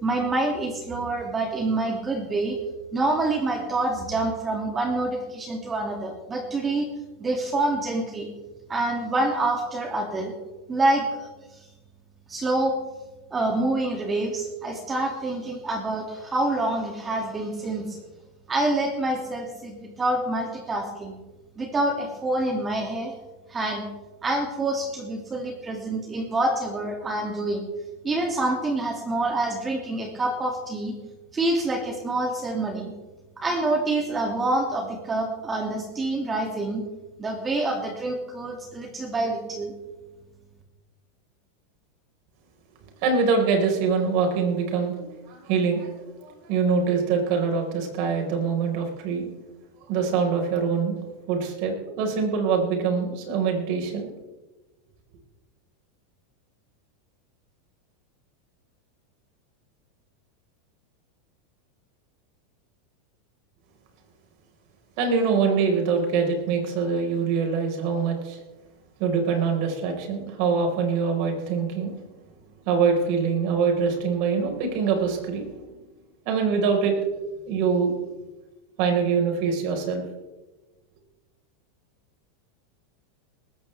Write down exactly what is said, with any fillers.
My mind is slower, but in my good way. Normally, my thoughts jump from one notification to another, but today they form gently and one after other, like slow uh, moving waves. I start thinking about how long it has been since I let myself sit without multitasking, without a phone in my head, hand. I am forced to be fully present in whatever I am doing. Even something as small as drinking a cup of tea feels like a small ceremony. I notice the warmth of the cup and the steam rising, the way of the drink cools little by little. And without gadgets, even walking become healing. You notice the color of the sky, the movement of tree, the sound of your own footstep. A simple walk becomes a meditation. And you know, one day without gadget makes uh, you realize how much you depend on distraction, how often you avoid thinking, avoid feeling, avoid resting by you know picking up a screen. I mean, without it, you finally you know face yourself.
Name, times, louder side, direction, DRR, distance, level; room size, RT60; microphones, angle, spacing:
voice 1, 0.0-2.6 2.9-6.9 7.2-8.3 8.7-10.3 10.7-11.7 12.3-12.8 13.3-18.0 18.5-21.2 21.6-23.1 23.5-23.9 24.2-27.7 28.0-30.9 31.3-32.9 33.4-36.8 37.2-39.7, right 2 dB, 20° right, 2 dB, 2.6 m, -27 dB
voice 2, 43.0-44.9 45.3-45.9 46.2-49.3 49.9-51.0 51.3-54.1 65.0-68.4 69.0-71.9 72.6-75.6 76.2-77.0 77.5-77.9 78.8-80.0, right 5 dB, 55° right, 2 dB, 4.8 m, -24 dB
19.0 x 15.5 x 3.5 m, 1.2 s
hypercardioid pair, 120°, 0 cm